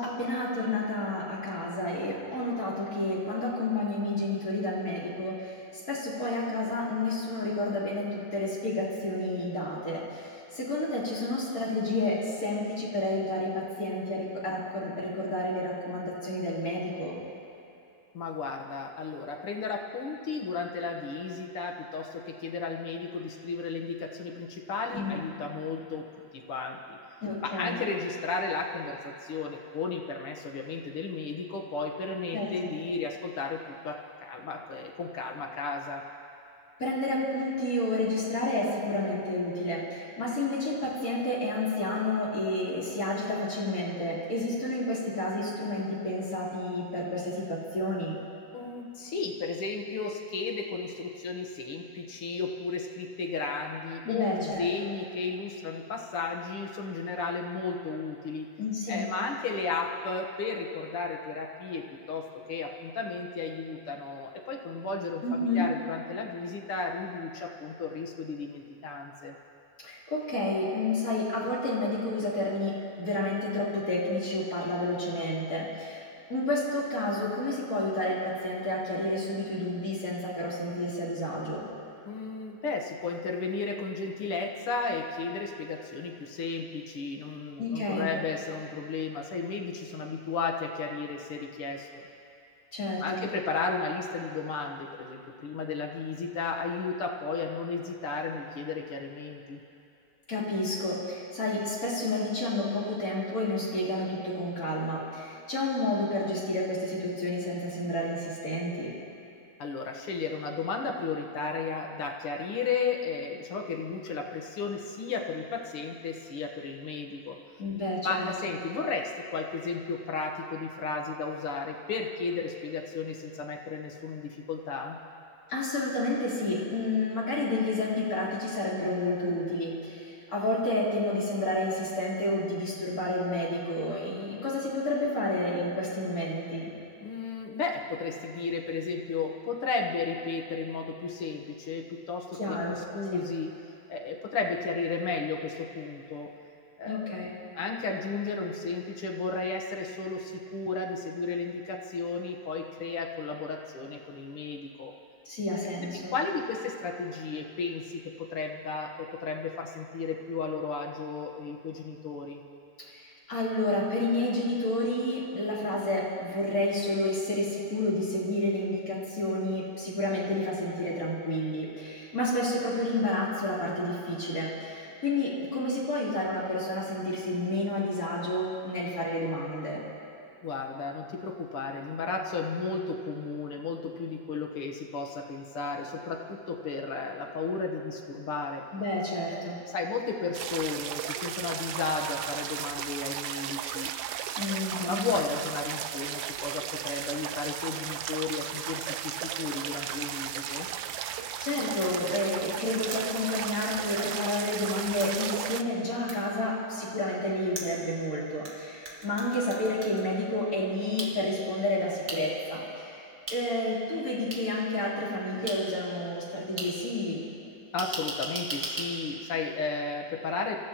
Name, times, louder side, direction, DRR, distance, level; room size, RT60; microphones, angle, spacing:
voice 1, 0.0-17.2 24.9-25.3 27.2-27.8 32.3-32.7 36.8-48.2 54.0-54.7 58.6-59.0 65.2-65.7 69.8-81.6 87.6-88.1 92.7-93.2 100.3-108.9 117.6-118.3 125.5-136.7 142.4-142.8 143.1-143.2 146.8-147.3 155.3-156.1 162.9-163.0 163.3-179.8 188.7-189.6 194.4-195.1 201.1-213.0 213.3-217.2, left 2 dB, 40° left, -8 dB, 4.1 m, -30 dB
voice 2, 18.1-26.0 26.3-27.0 27.4-34.0 34.2-36.0 48.5-58.5 58.9-69.4 82.1-92.1 93.0-99.6 109.6-117.4 118.0-125.0 137.0-143.5 143.9-146.3 146.8-147.1 147.5-154.9 155.5-162.4 180.4-188.6 189.3-193.9 194.5-200.7 217.7-220.6, left 4 dB, 80° left, 1 dB, 2.2 m, -34 dB
sound 1, 190.3-205.6, right 10 dB, 75° right, 1.1 m, -35 dB
sound 2, 201.8-201.9 202.9-203.0 204.0-204.1 205.0-205.1 206.1-206.2 207.6-208.5 208.9-210.0 211.0-211.1 212.1-212.2 213.3-213.4 214.3-214.4 215.5-215.6 216.6-216.7 217.8-218.9, right 2 dB, 40° right, 2.3 m, -36 dB
28.0 x 15.0 x 3.0 m, 2.7 s
omnidirectional pair, 2.4 m